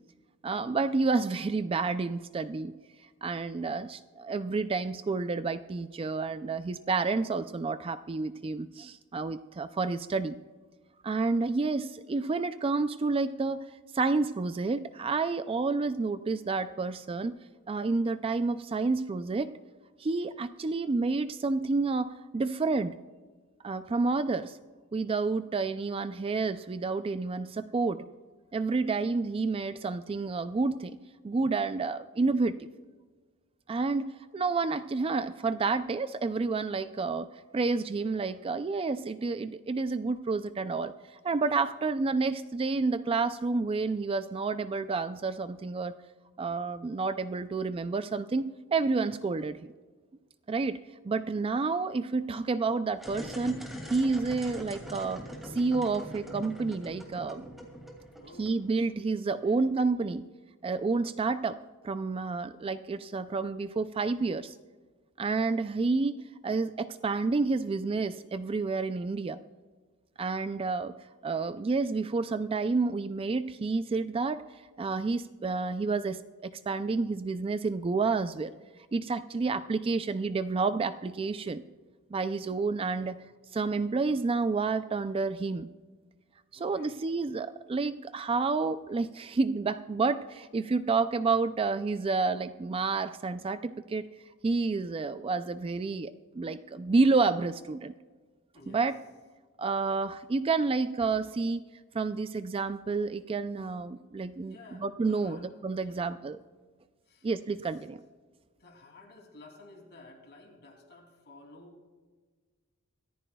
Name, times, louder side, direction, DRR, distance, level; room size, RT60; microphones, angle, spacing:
voice 1, 0.4-2.7 3.2-10.4 11.0-17.4 17.7-19.5 20.0-22.1 22.3-23.0 23.6-24.6 24.9-28.1 28.5-31.0 31.2-32.7 33.7-40.9 41.2-46.0 46.4-49.7 50.5-50.8 51.0-53.6 53.9-55.2 55.5-57.5 58.4-60.3 60.6-61.6 61.8-64.5 65.2-66.2 66.4-69.4 70.2-70.9 71.2-74.4 74.8-78.5 78.9-81.6 82.1-83.2 83.5-85.7 86.5-94.1 94.4-97.9 98.7-98.9 99.6-101.6 101.9-106.4 107.2-108.0, right 4 dB, 25° right, 12 dB, 0.3 m, -29 dB
sound 1, 52.9-58.8, equal, ahead, 2.4 m, -43 dB
voice 2, 58.2-58.6 59.4-59.6 83.0-83.2 86.5-87.0 98.5-98.9 104.4-105.5 105.8-106.1 107.0-107.7 108.6-111.8, left 2 dB, 50° left, 2 dB, 2.8 m, -53 dB
24.5 x 14.0 x 2.3 m, 1.4 s
head